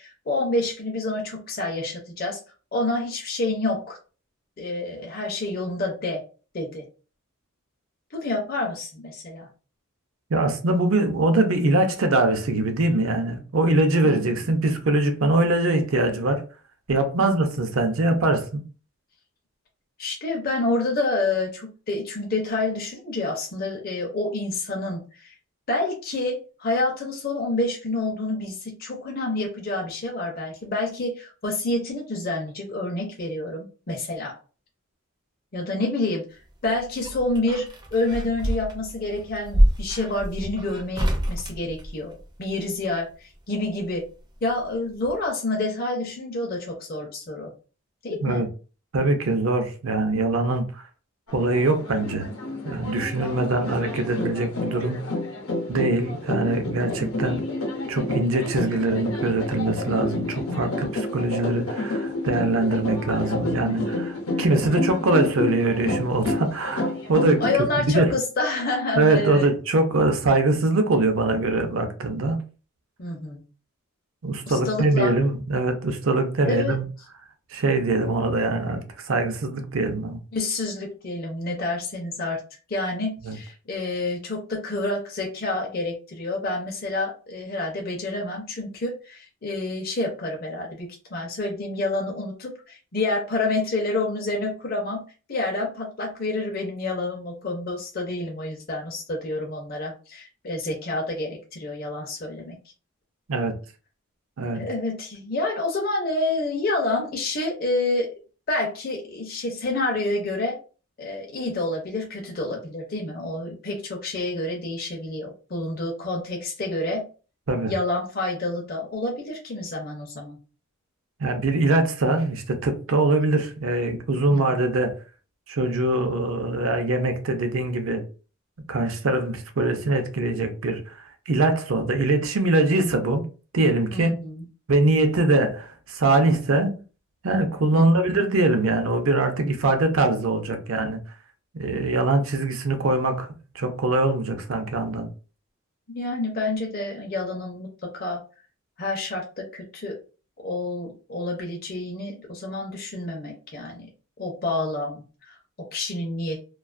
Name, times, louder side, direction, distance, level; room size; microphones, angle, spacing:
voice 1, 0.0-2.4 2.7-4.0 4.6-6.2 6.5-6.9 8.1-9.5 14.0-14.2 17.2-17.6 20.0-25.3 25.7-34.4 35.5-44.1 44.4-47.5 48.0-48.4 67.4-69.5 73.0-73.4 74.5-75.2 76.4-76.8 80.3-82.4 82.7-95.0 95.3-102.6 104.5-108.1 108.5-110.6 111.0-117.1 117.7-120.4 124.3-124.6 133.9-134.5 137.7-137.9 145.9-148.2 148.8-150.0 150.4-153.9 154.2-156.4, left 2 dB, 45° left, 0.5 m, -28 dB
voice 2, 10.3-16.4 16.9-18.6 48.2-48.5 48.9-50.6 51.3-52.3 52.6-55.0 55.7-57.4 57.9-67.5 67.8-68.1 69.0-72.4 74.2-76.8 77.5-80.2 83.2-83.4 103.3-103.5 104.4-104.6 117.5-117.7 121.2-124.9 125.5-128.0 128.7-130.9 131.3-133.2 133.5-134.1 134.7-136.7 137.2-141.0 141.5-143.3 143.5-145.1, right 2 dB, 70° right, 0.5 m, -22 dB
sound 1, 36.5-42.5 43.9-44.8 45.0-45.1, equal, 20° right, 0.4 m, -26 dB
sound 2, 51.3-67.7, left 2 dB, 85° left, 0.7 m, -29 dB
2.3 x 2.3 x 2.4 m
head